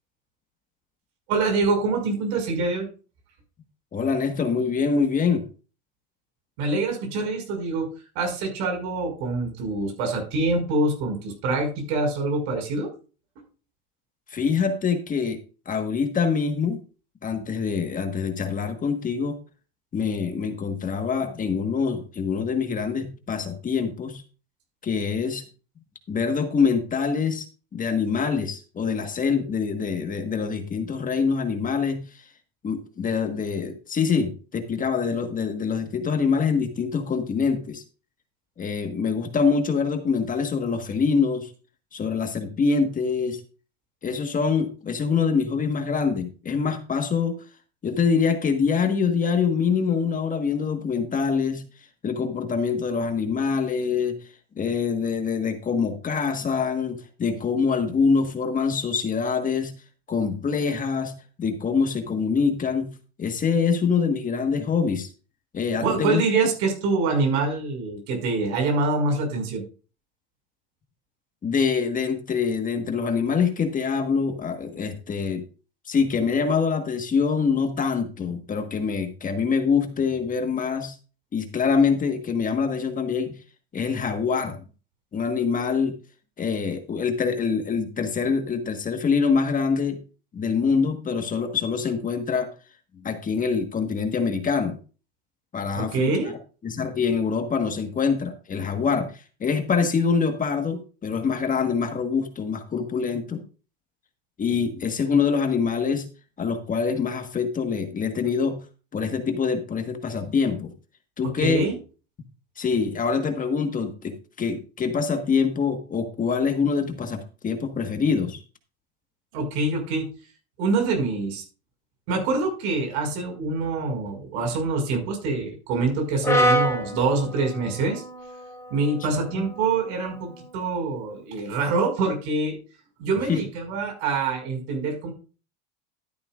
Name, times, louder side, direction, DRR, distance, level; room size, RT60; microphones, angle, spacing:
voice 1, 1.3-2.9 6.6-7.9 8.2-12.9 65.8-69.6 95.8-96.3 111.4-111.7 119.3-120.1 120.6-121.4 122.1-128.0 128.7-132.6 133.0-135.1, right 3 dB, 80° right, 3 dB, 5.5 m, -25 dB
voice 2, 3.9-5.5 14.3-15.4 15.6-16.8 17.2-19.4 19.9-24.2 24.8-25.4 26.1-27.5 27.7-32.0 32.6-37.8 38.6-41.5 41.9-43.4 44.0-47.4 47.8-51.6 52.0-54.2 54.6-59.7 60.1-65.1 65.5-66.2 71.4-75.4 75.8-81.0 81.3-83.4 83.7-84.6 85.1-86.0 86.4-90.0 90.3-92.5 92.9-94.8 95.5-96.1 96.6-103.4 104.4-106.1 106.4-108.6 108.9-110.7 111.2-111.7 112.6-118.4 129.3-129.4 133.3-133.4, left 5 dB, 25° left, 7 dB, 1.4 m, -25 dB
Brass instrument, 126.2-130.5, equal, 10° left, 3.0 m, -28 dB
12.0 x 10.5 x 2.4 m, 0.35 s
supercardioid pair, 125°, 32 cm